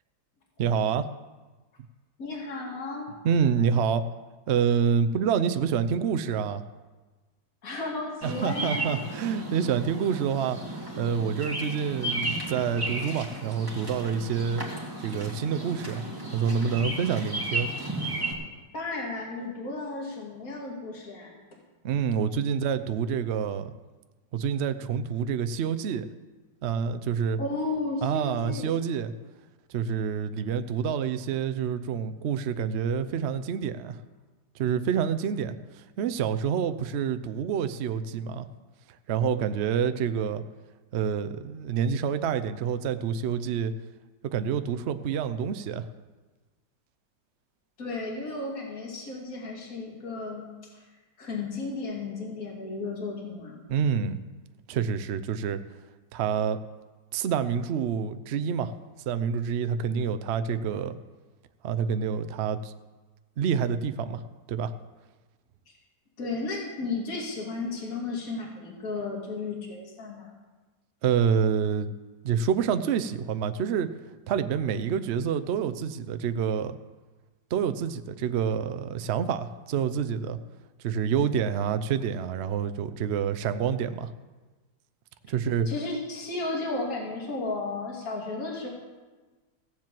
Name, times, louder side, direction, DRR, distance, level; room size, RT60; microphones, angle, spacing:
voice 1, 0.6-1.1 3.2-4.1 4.5-6.6 8.2-14.6 15.0-16.0 16.3-17.7 21.8-23.7 24.3-26.1 26.6-27.4 28.0-29.1 29.7-34.0 34.6-35.6 36.0-38.5 39.1-40.4 40.9-43.7 44.2-45.9 53.7-54.2 54.7-55.6 56.1-56.6 57.1-58.7 59.1-61.0 61.6-62.7 63.4-64.2 64.5-64.7 71.0-71.9 72.2-73.9 74.3-76.8 77.5-80.4 80.8-84.1 85.3-85.7, right 7 dB, 85° right, 11 dB, 0.5 m, -27 dB
voice 2, 2.2-3.1 7.6-8.9 18.7-21.4 27.4-28.8 47.8-50.5 50.7-50.8 51.2-53.7 66.2-70.3 85.7-88.7, left 3 dB, 50° left, -1 dB, 2.7 m, -34 dB
Bird vocalization bird call bird song, 8.2-18.3, right 2 dB, 10° right, 2.2 m, -34 dB
15.5 x 7.5 x 7.5 m, 1.3 s
omnidirectional pair, 2.0 m